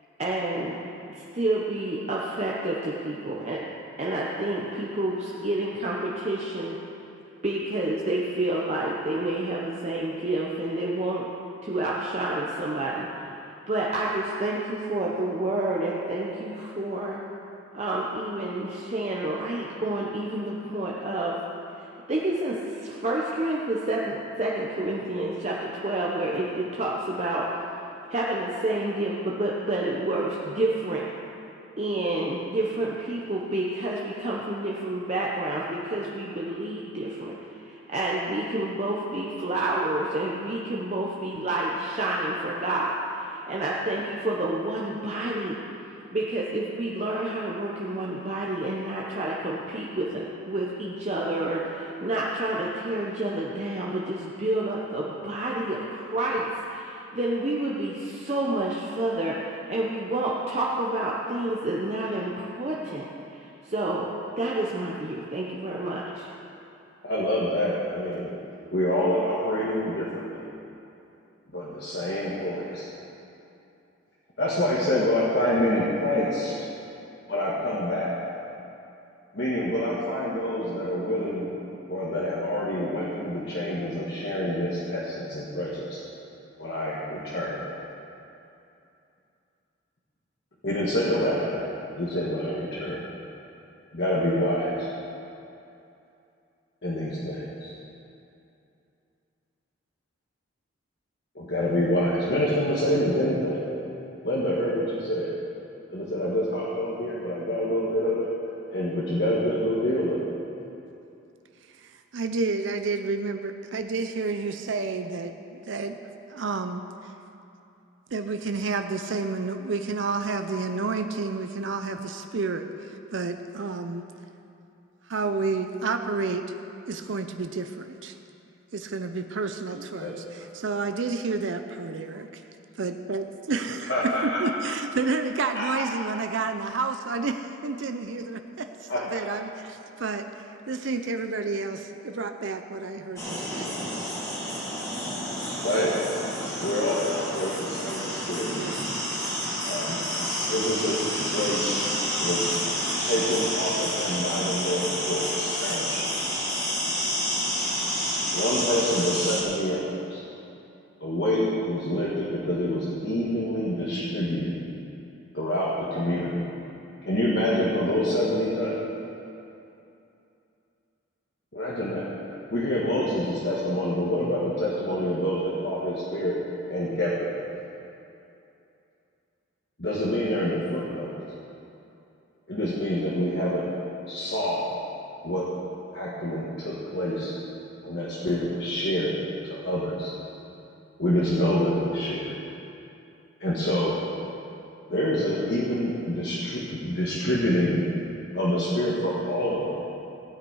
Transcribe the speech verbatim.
and still be effective to people. And, and I think people get in competition because they feel like they may have the same gift and they want to outshine somebody. But I just thank you for the word, and thank you for um, even shedding light on even the point of, I think it's in First Corinthians, Second Corinthians chapter twelve, where it, it talks about having the same gift, but, but, but it works different in different people because we come from different backgrounds, because we believe different. And we can both be flowers, and we can both be light shining for God. And I thank you for the one body, because if we learn how to work in one body and not try to compete with with each other, or not try to tear each other down, but just build up the body of Christ, then we would be so much further, and we won't talk about things that are not important. So that is my view. Thank you very much. I love that. I mean, we're all operating differently, but the same voice. That's why he said, will I find many Christ when I come back? Meaning, will I find those that are willing or that have already went through the changes of sharing this essence and presence when I return? He didn't say the rapture. He said, when I return. Got to be wise in these things. We've got to be wise. Minister Mercedes, anything? Linda, I heard what you said. Linda said, I just hopped on here, but I got a little bit of it. And but you got a good little deal, Linda. I did. I did remember. I did hear you say that that um, that we can have the same. We can all have the anointing. We can all have the Spirit, but um, how we operate is going to be different. It's going to be personal to us. So I did hear that part, Eric. But but, but then it got noisy when I got in the house, so I didn't, didn't hear the rest of it. I'm, but listening to everybody else, it brought back what I heard. Right. We're all focused on um, This is a place was taken off of him by the Lord for expansion. One person was seventy years. The weight was lifted because it was evenly distributed throughout the community. Can you imagine for those seventy times? Imagine that. We hear Moses' testimony, but what about the testimony of those that caught his spirit and kept it? Doesn't mean they're in the footnotes. It just means that we haven't saw what actually took place when that spirit was shared to others. We just know that it was shared. And so there is an even distri- distributing of the Spirit for all of them.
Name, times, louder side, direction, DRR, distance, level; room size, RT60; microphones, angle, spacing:
voice 1, 0.2-0.8 1.1-3.6 4.0-6.8 7.4-11.2 11.6-13.3 13.7-17.2 17.7-21.3 21.8-27.7 28.1-31.0 31.8-37.3 37.6-45.6 46.1-64.1 64.4-66.3, right 1 dB, 35° right, -4 dB, 0.9 m, -29 dB
voice 2, 67.0-68.3 68.7-70.4 71.5-72.9 74.4-76.5 77.3-78.1 79.3-81.5 81.9-86.0 86.6-87.6 90.6-91.6 92.0-93.0 93.9-94.9 96.8-97.7 101.3-103.7 104.2-105.3 105.9-108.3 108.7-110.3 130.0-130.1 133.9-134.4 135.5-136.0 138.9-139.2 145.6-145.9 146.6-148.5 149.6-150.0 150.5-151.8 152.2-152.5 153.0-156.1 158.3-160.2 161.0-164.5 165.3-166.4 167.0-168.8 171.5-172.1 172.5-176.3 176.7-177.3 179.8-181.1 182.5-183.7 184.0-184.7 185.2-185.5 185.9-187.3 187.8-189.1 189.4-190.1 191.0-192.4 193.4-194.0 194.9-197.8 198.3-199.7, left 1 dB, 55° left, -6 dB, 1.5 m, -27 dB
voice 3, 111.8-116.0 116.3-116.8 118.1-124.0 125.1-126.4 126.9-128.2 128.7-132.4 132.8-133.9 134.2-140.3 140.7-143.7 148.6-149.1, right 4 dB, 70° right, 7 dB, 0.5 m, -30 dB
sound 1, 143.2-159.4, equal, 15° left, 2.1 m, -29 dB
16.0 x 9.1 x 4.7 m, 2.7 s
head